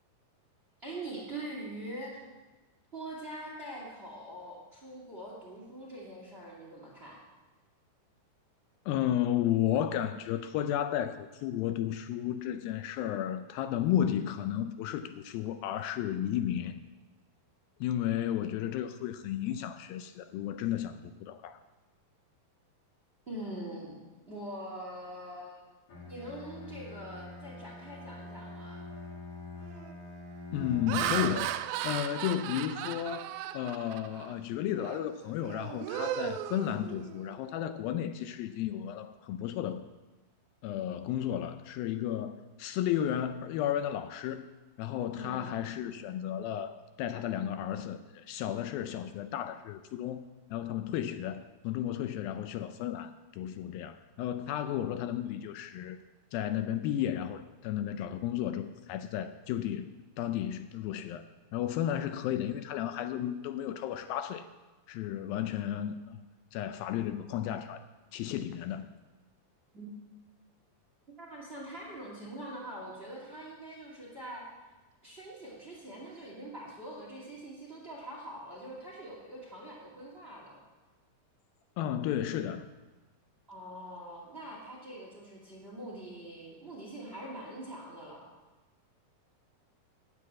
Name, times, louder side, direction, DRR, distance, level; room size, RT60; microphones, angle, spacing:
voice 1, 0.8-2.2 2.9-7.2 23.3-24.0 24.3-28.8 45.1-45.6 69.7-69.9 71.2-74.5 75.0-80.6 83.5-88.3, right 1 dB, 20° right, -3 dB, 2.1 m, -43 dB
voice 2, 8.9-16.8 17.8-21.6 30.5-31.5 31.8-39.9 40.6-44.5 44.8-50.2 50.5-56.0 56.3-61.3 61.5-64.5 64.9-66.2 66.5-67.8 68.1-68.9 81.8-82.7, left 11 dB, 80° left, 10 dB, 2.3 m, -33 dB
Bowed string instrument, 25.9-31.6, left 2 dB, 45° left, 2.4 m, -45 dB
Laughter, 28.8-29.0 29.6-29.9 30.5-34.3 34.8-35.0 35.4-37.3, right 12 dB, 85° right, 2.4 m, -36 dB
9.6 x 8.8 x 7.4 m, 1.2 s
omnidirectional pair, 4.3 m